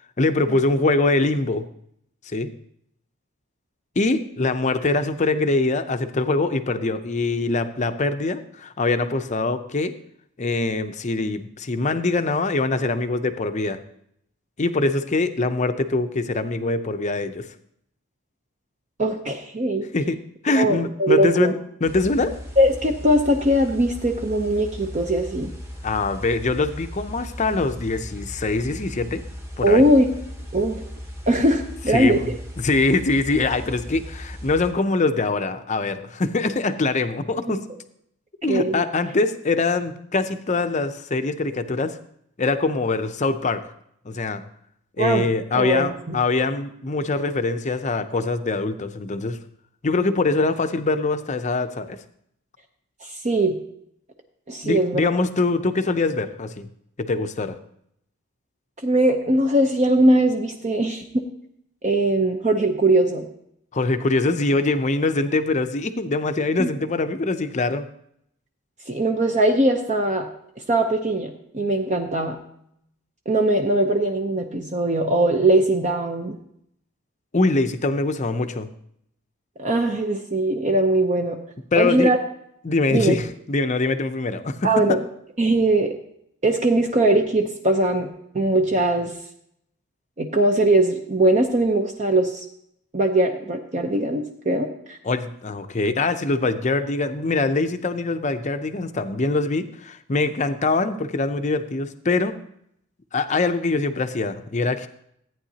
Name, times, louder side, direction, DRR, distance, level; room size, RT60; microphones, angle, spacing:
voice 1, 0.2-1.7 2.3-2.5 4.0-9.9 10.4-13.8 14.6-17.5 19.9-22.3 25.8-29.2 29.6-29.8 31.9-32.3 32.6-37.6 38.4-42.0 42.4-43.6 44.0-44.4 45.0-49.4 49.8-52.0 54.6-56.7 57.0-57.6 63.7-67.8 77.3-78.7 81.7-82.1 82.6-85.0 95.0-102.4 103.1-104.9, left 3 dB, 35° left, 9 dB, 0.6 m, -23 dB
voice 2, 19.0-19.9 20.6-21.5 22.6-25.5 29.6-30.1 30.5-30.8 31.3-32.2 37.5-37.6 38.5-38.8 45.0-45.3 45.5-46.2 53.0-53.6 54.5-55.1 58.8-61.0 61.8-63.3 66.6-66.7 68.9-70.3 70.7-72.4 73.3-76.4 79.6-81.4 81.8-82.2 82.9-83.1 84.6-85.0 85.4-85.9 86.4-88.1 88.3-89.1 90.2-92.4 92.9-95.0, right 1 dB, 35° right, 3 dB, 0.7 m, -20 dB
sound 1, 21.8-34.7, equal, 10° right, 1.1 m, -37 dB
14.5 x 9.1 x 2.8 m, 0.72 s
head